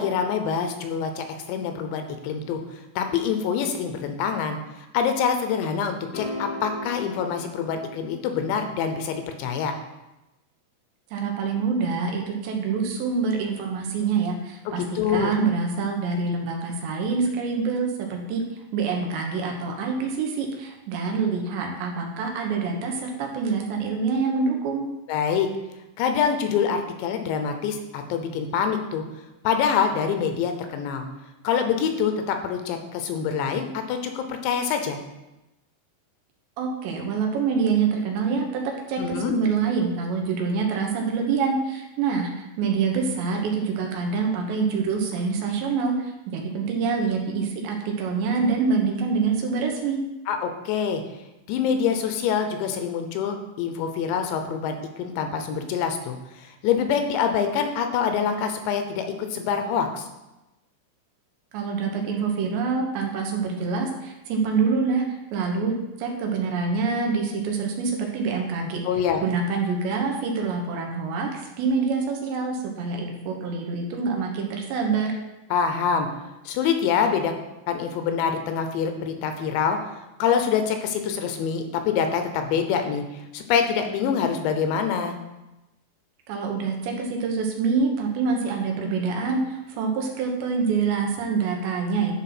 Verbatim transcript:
ramai bahas cuaca ekstrem dan perubahan iklim tuh, tapi infonya sering bertentangan. Ada cara sederhana untuk cek apakah informasi perubahan iklim itu benar dan bisa dipercaya. Cara paling mudah itu cek dulu sumber informasinya ya. Oh gitu. Pastikan berasal dari lembaga sains kredibel seperti B M K G atau I P C C dan lihat apakah ada data serta penjelasan ilmiah yang mendukung. Baik, kadang judul artikelnya dramatis atau bikin panik tuh, padahal dari media terkenal. Kalau begitu tetap perlu cek ke sumber lain atau cukup percaya saja? Oke, walaupun medianya terkenal ya, tetap cek ke Mhm. sumber lain kalau judulnya terasa berlebihan. Nah, media besar itu juga kadang pakai judul sensasional. Jadi pentingnya lihat di isi artikelnya dan bandingkan dengan sumber resmi. Ah oke, di media sosial juga sering muncul info viral soal perubahan iklim tanpa sumber jelas tuh. Lebih baik diabaikan atau ada langkah supaya tidak ikut sebar hoax? Kalau dapat info viral tanpa sumber jelas, simpan dulu lah. Lalu cek kebenarannya di situs resmi seperti B M K G. Oh ya, Gunakan juga fitur laporan hoax di media sosial supaya info keliru itu nggak makin tersebar. paham. Sulit ya bedakan info benar di tengah vir- berita viral. Kalau sudah cek ke situs resmi tapi datanya tetap beda nih. Supaya tidak bingung harus bagaimana. Kalau udah cek ke situs resmi tapi masih ada perbedaan, fokus ke penjelasan datanya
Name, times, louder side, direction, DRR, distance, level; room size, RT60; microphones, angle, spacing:
voice 1, 0.0-2.6 3.0-9.7 14.7-15.3 25.1-25.5 26.0-29.0 29.4-31.0 31.4-35.0 39.0-39.4 50.3-51.0 51.5-59.1 59.3-60.1 68.8-69.2 75.5-76.1 76.5-77.3 77.7-79.8 80.2-83.0 83.3-85.2, left 7 dB, 80° left, 6 dB, 2.9 m, -25 dB
sound 1, 6.1-8.6, left 2 dB, 60° left, 1.3 m, -37 dB
voice 2, 11.1-18.4 18.7-24.8 36.6-50.0 61.5-68.8 69.2-75.1 86.3-92.1, right 5 dB, 75° right, 2 dB, 3.4 m, -26 dB
11.0 x 4.0 x 5.9 m, 0.98 s
omnidirectional pair, 5.2 m